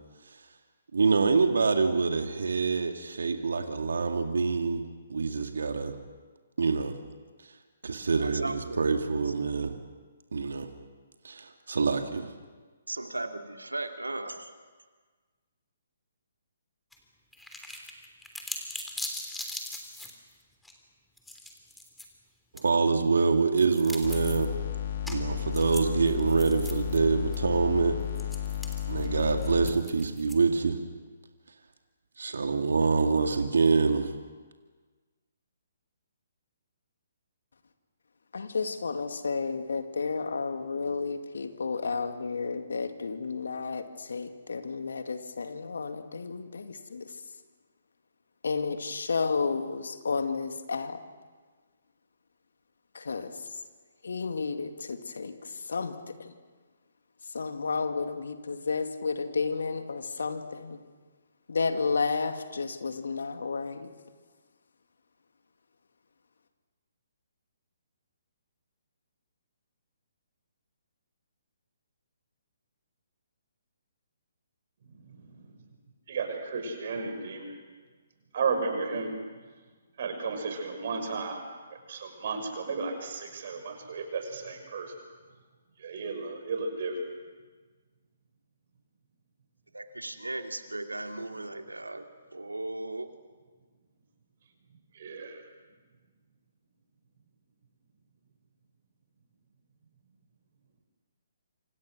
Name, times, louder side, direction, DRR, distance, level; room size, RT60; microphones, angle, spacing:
voice 1, 0.9-4.8 5.1-6.0 6.6-7.0 7.8-9.7 10.3-10.7 11.2-12.3 22.5-24.5 25.1-28.0 28.9-30.8 32.2-34.1, right 4 dB, 70° right, 5 dB, 2.0 m, -26 dB
voice 2, 8.1-9.3 12.9-14.5 89.7-93.1, right 2 dB, 90° right, 5 dB, 2.5 m, -37 dB
sound 1, 16.9-17.0 17.3-20.1 20.6-20.7 21.2-22.0 22.6-22.7 23.5-24.5 25.1-25.2 25.5-27.0 27.3-27.4 28.1-30.6, left 1 dB, 5° left, 3.1 m, -41 dB
sound 2, 24.0-29.8, left 11 dB, 50° left, 3.1 m, -33 dB
voice 3, 38.3-47.3 48.4-51.0 52.9-53.6 54.0-56.4 57.2-60.8 61.5-63.9, left 4 dB, 70° left, 7 dB, 2.4 m, -32 dB
voice 4, 76.1-77.5 78.3-79.1 80.0-81.4 81.9-84.9 85.8-87.0 94.9-95.4, right 4 dB, 50° right, 4 dB, 6.1 m, -33 dB
27.5 x 26.5 x 6.4 m, 1.4 s
figure-of-eight pair, 135°, 0 cm